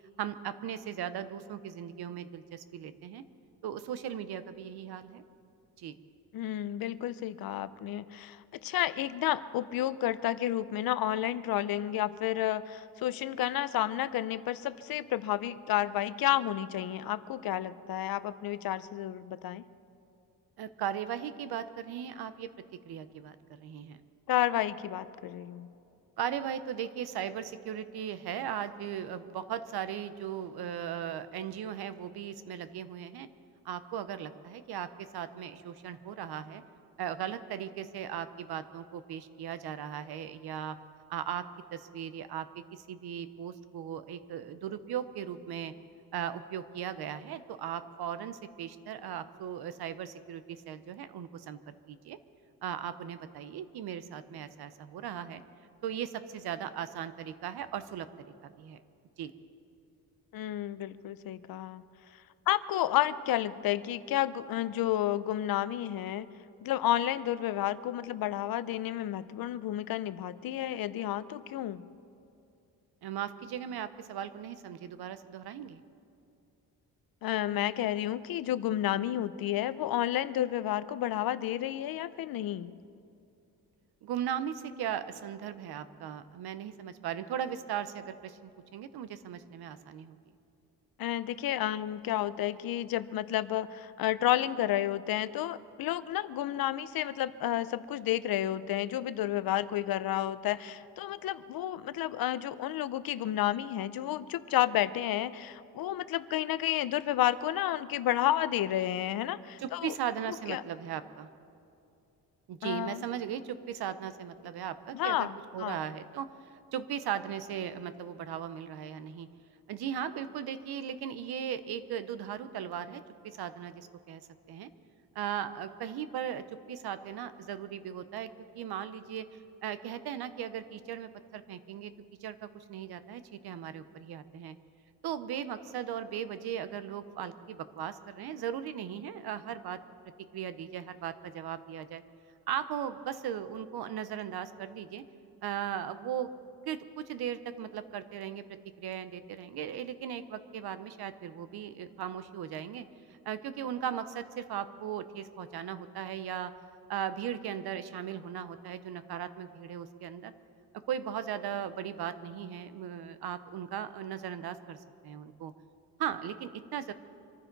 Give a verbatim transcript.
हम अपने से ज़्यादा दूसरों की ज़िंदगियों में दिलचस्पी लेते हैं। तो सोशल मीडिया का भी यही हाल है। जी। हुँ, बिल्कुल सही कहा आपने। अच्छा एक ना उपयोगकर्ता के रूप में ना ऑनलाइन ट्रोलिंग या फिर शोषण का ना सामना करने पर सबसे प्रभावी कार्रवाई क्या होनी चाहिए? आपको क्या लगता है? आप अपने विचार से ज़रूर बताएँ। अ, कार्यवाही की बात कर रही हैं आप या प्रतिक्रिया की बात कर रही हैं? कार्रवाई की बात कर रही हूँ। कार्यवाही तो देखिए साइबर सिक्योरिटी है आज अ, बहुत सारे जो अ, एनजीओ हैं वो भी इसमें लगे हुए हैं। आपको अगर लगता है कि आपके साथ में शोषण हो रहा है अ, गलत तरीके से आपकी बातों को पेश किया जा रहा है या आ आपकी तस्वीर या आपके किसी भी पोस्ट को एक दुरुपयोग के रूप में अ, उपयोग किया गया है, तो आप फ़ौरन से पेशतर आप सो साइबर सिक्योरिटी सेल जो है उनको संपर्क कीजिए। अ, आप उन्हें बताइए कि मेरे साथ में ऐसा-ऐसा हो रहा है। तो ये सबसे ज़्यादा आसान तरीका है और सुलभ तरीका भी है। जी। हुँ, बिल्कुल सही कहा। आपको और क्या लगता है कि क्या गु अ, जो गुमनामी है, मतलब ऑनलाइन दुर्व्यवहार को मतलब बढ़ावा देने में महत्वपूर्ण भूमिका निभाती है? यदि हाँ, तो क्यों? अ, माफ़ कीजिएगा मैं आपके सवाल को नहीं समझी, दोबारा से दोहराएँगे? अ, मैं कह रही हूँ कि जो गुमनामी होती है, वो ऑनलाइन दुर्व्यवहार को बढ़ावा दे रही है या फिर नहीं? गुमनामी से क्या संदर्भ है आपका? मैं नहीं समझ पा रही हूँ। थोड़ा विस्तार से अगर प्रश्न पूछेंगे तो मुझे समझने में आसानी होगी। अ, देखिए अम, क्या होता है कि जब मतलब अ, ट्रोलिंग कर रहे होते हैं तो लोग ना गुमनामी से मतलब अ, सब कुछ देख रहे होते हैं, जो भी दुर्व्यवहार कोई कर रहा होता है। तो मतलब वो मतलब अ, जो उन लोगों की गुमनामी है, जो वो चुपचाप बैठे हैं, वो मतलब कहीं न कहीं दुर्व्यवहार को ना उनके बढ़ावा दे रहे हैं, है ना? चुप्पी तो साधना वो से क्या मतलब है आपका? अ, जी, मैं समझ गई चुप्पी साधना से मतलब है आपका कि अगर हाँ, कुछ हो हाँ। रहा है तो चुप्पी साधने से मतलब वो बढ़ावा मिल रहा है या नहीं। जी हाँ, बिल्कुल देखिए लेकिन ये एक दुधारू तलवार है चुप्पी साधना जिसको कह सकते हैं। अ अ, कहीं पर चुप्पी साध लेना ज़रूरी भी होता है क्योंकि मान लीजिए अ, कहते हैं ना कि अगर कीचड़ में पत्थर फेंकेंगे तो कीचड़ का कुछ नहीं जाता है, छींटे हमारे ऊपर ही आते हैं। तो बेमकसद और बेवजह अगर लोग फालतू की बकवास कर रहे हैं, ज़रूरी नहीं है अ, हर बात की प्रतिक्रिया दी जाए, हर बात का जवाब दिया जाए। आप बस उनको नज़रअंदाज कर दीजिए। अ, वो कित कुछ देर तक मतलब करते रहेंगे, प्रतिक्रियाएँ देते रहेंगे, ए लेकिन एक वक़्त के बाद में शायद फिर वो भी अ, खामोशी हो जाएँगे अ, क्योंकि उनका मकसद सिर्फ़ आपको ठेस पहुँचाना होता है या अ, भीड़ के अंदर शामिल होना होता है, जो नकारात्मक भीड़ है उसके अंदर। अ, कोई बहुत ज़्यादा बड़ी बात नहीं है म आप उनका नज़रअंदाज कर सकते हैं उनको। हाँ, लेकिन इतना ज़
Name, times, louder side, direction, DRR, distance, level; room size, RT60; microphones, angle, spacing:
voice 1, 0.2-3.2 3.6-5.2 5.8-6.0 20.6-22.5 22.9-24.0 26.2-33.3 33.6-36.6 37.0-40.8 41.1-41.4 41.7-42.5 42.7-45.7 46.1-52.2 52.6-55.4 55.8-58.1 58.6-58.8 59.2-59.3 73.0-75.8 84.0-90.2 109.6-111.3 112.5-116.3 116.7-119.3 119.7-124.2 124.5-124.7 125.1-128.3 128.5-131.9 132.2-134.6 135.0-139.8 140.3-142.0 142.5-145.0 145.4-146.3 146.7-148.4 148.8-156.5 156.9-160.3 160.9-164.8 165.0-165.5 166.0-166.9, right 9 dB, 75° right, 12 dB, 0.8 m, -37 dB
voice 2, 6.3-19.6 24.3-25.7 60.3-61.8 62.5-66.3 66.6-71.8 77.2-82.7 91.0-109.9 110.5-110.6 112.6-113.0 114.9-115.8, left 12 dB, 65° left, 15 dB, 0.6 m, -31 dB
25.0 x 14.5 x 4.0 m, 2.6 s
cardioid pair, 175°, 39 cm